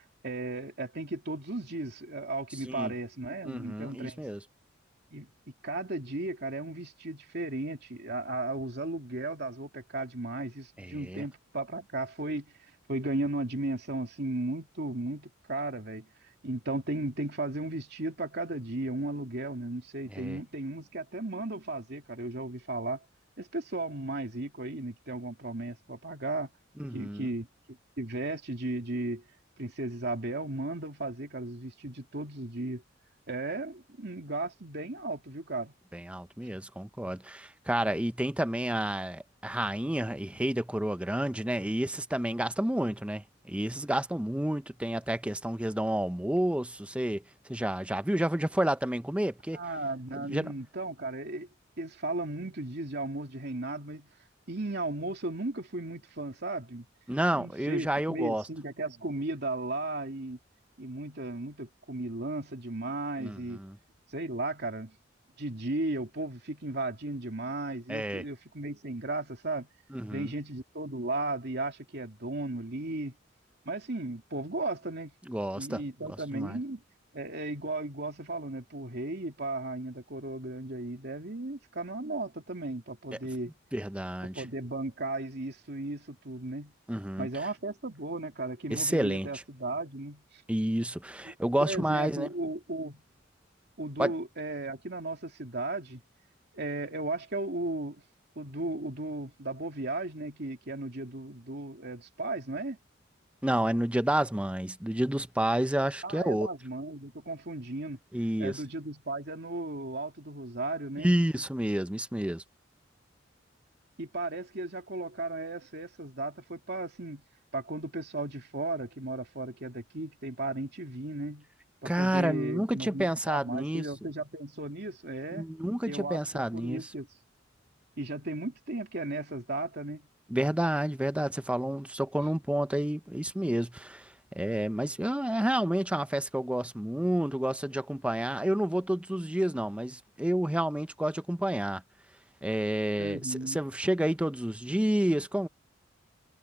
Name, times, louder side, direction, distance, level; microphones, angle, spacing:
voice 1, 0.2-4.3 5.1-12.5 12.9-16.1 16.4-23.0 23.4-26.5 26.9-29.2 29.6-32.8 33.3-35.7 49.5-51.5 51.8-54.1 54.5-56.9 57.3-60.4 60.8-63.6 64.1-64.9 65.4-69.7 70.1-73.2 73.6-75.1 75.6-76.8 77.1-83.5 84.3-86.7 87.2-90.2 91.3-91.4 91.6-93.0 93.8-96.0 96.5-98.0 98.4-102.8 106.0-108.0 108.4-111.1 114.0-117.2 117.5-121.5 121.8-125.5 125.9-127.1 128.0-130.1 143.0-143.6, right 2 dB, 60° right, 2.8 m, -35 dB
voice 2, 3.4-4.4 10.8-11.2 20.1-20.4 26.8-27.3 35.9-47.2 47.5-49.6 50.2-50.5 57.1-58.4 63.2-63.8 67.9-68.2 69.9-70.3 75.3-75.8 76.3-76.6 83.7-84.4 86.9-87.3 88.7-89.4 90.5-92.3 94.0-94.1 103.4-106.5 108.1-108.6 111.0-112.4 121.8-123.9 125.3-126.9 130.3-141.8 142.4-145.5, right 1 dB, 5° right, 0.7 m, -30 dB
head